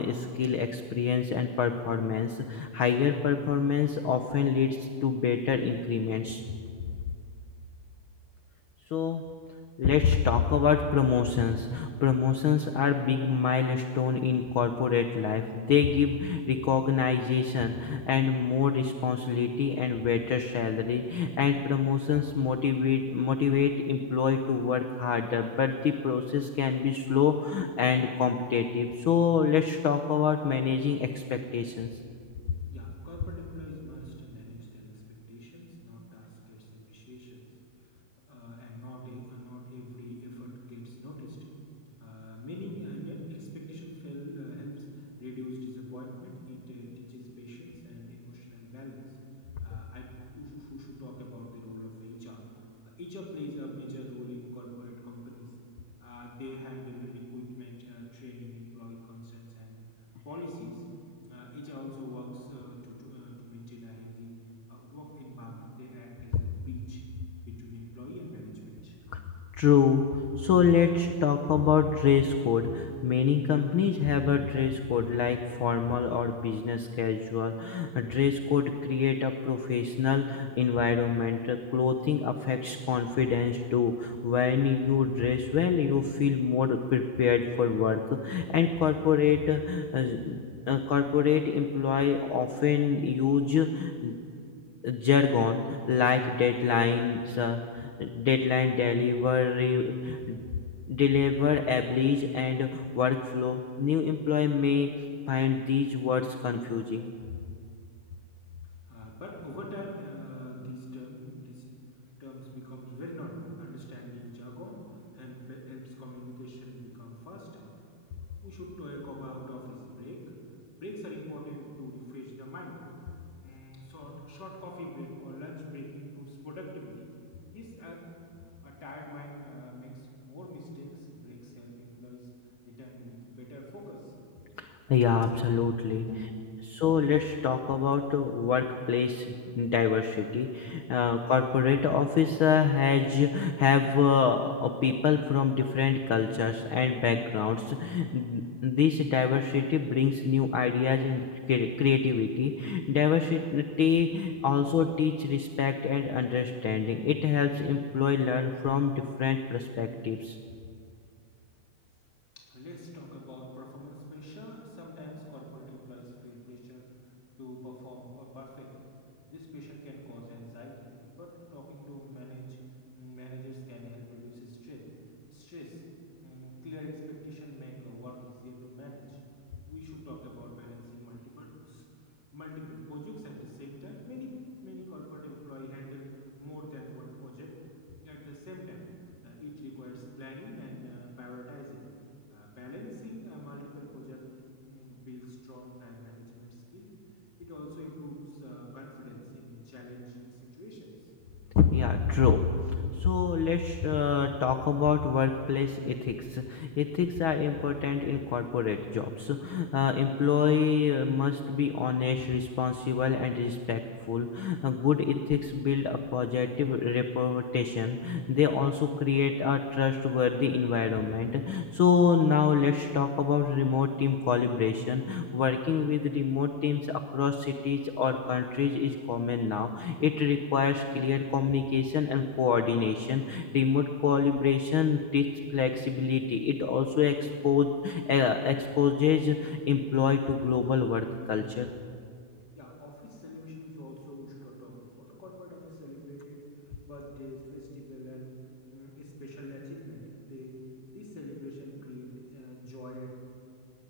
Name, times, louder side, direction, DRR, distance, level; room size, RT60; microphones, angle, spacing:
voice 1, 0.0-6.4 8.9-9.2 9.8-31.9 66.3-66.4 69.1-69.2 69.6-94.1 94.8-100.4 100.9-104.9 105.3-107.1 134.6-136.1 136.7-160.4 201.6-213.8 214.1-241.7, left 7 dB, 80° left, 8 dB, 1.1 m, -26 dB
voice 2, 32.6-37.4 38.3-41.4 42.0-49.2 49.6-52.7 53.0-55.5 56.0-59.8 60.2-60.8 61.2-64.4 64.7-67.0 67.4-69.0 108.9-111.7 112.2-117.7 118.2-120.2 120.8-122.8 123.4-127.1 127.5-128.0 128.6-132.3 132.7-134.1 136.1-136.8 162.4-166.9 167.4-168.9 169.3-172.6 172.9-174.8 175.3-175.8 176.2-179.2 179.7-181.8 182.3-184.4 184.6-187.5 188.0-188.9 189.2-191.9 192.3-194.3 194.6-196.9 197.4-201.1 242.6-246.4 246.8-248.4 248.7-250.6 250.9-253.1, left 1 dB, 30° left, -2 dB, 4.2 m, -44 dB
20.5 x 18.0 x 9.3 m, 2.3 s
omnidirectional pair, 3.6 m